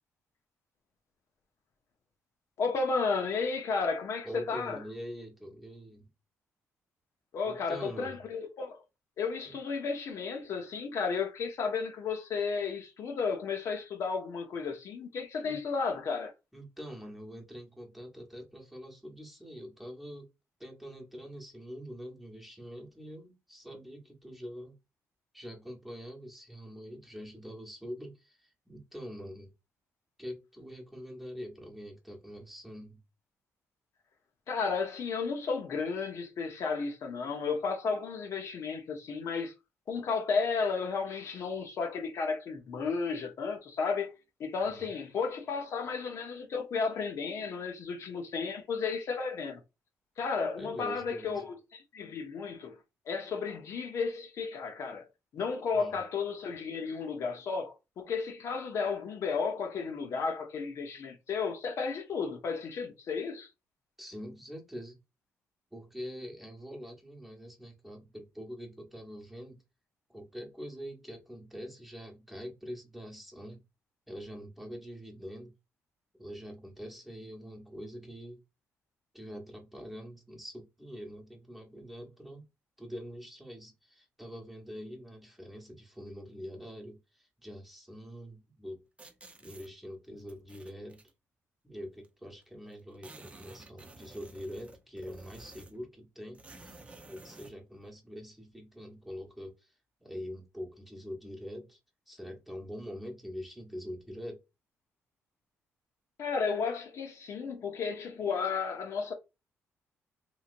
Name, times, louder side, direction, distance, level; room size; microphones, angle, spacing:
voice 1, 2.6-4.8 7.3-8.8 9.2-16.3 34.5-39.5 39.9-44.1 44.4-49.6 50.2-52.8 53.1-55.1 55.3-63.5 106.2-109.1, left 5 dB, 65° left, 0.8 m, -33 dB
voice 2, 4.2-6.1 7.4-8.2 9.4-9.6 15.4-15.6 16.5-20.3 20.6-24.8 25.3-29.5 30.2-33.0 44.6-44.9 50.6-51.5 55.7-56.0 64.0-65.0 65.7-69.6 70.1-73.6 74.1-75.5 76.2-78.4 79.1-82.4 82.8-89.1 89.4-91.1 91.6-96.8 97.1-99.8 100.0-101.8 102.1-104.4, equal, 5° right, 1.1 m, -44 dB
sound 1, 89.0-89.7 90.3-91.1 92.0-92.1 92.4-92.5 92.7-95.9 96.3-97.6, right 2 dB, 25° right, 0.6 m, -52 dB
3.0 x 2.7 x 2.5 m
cardioid pair, 85°, 5 cm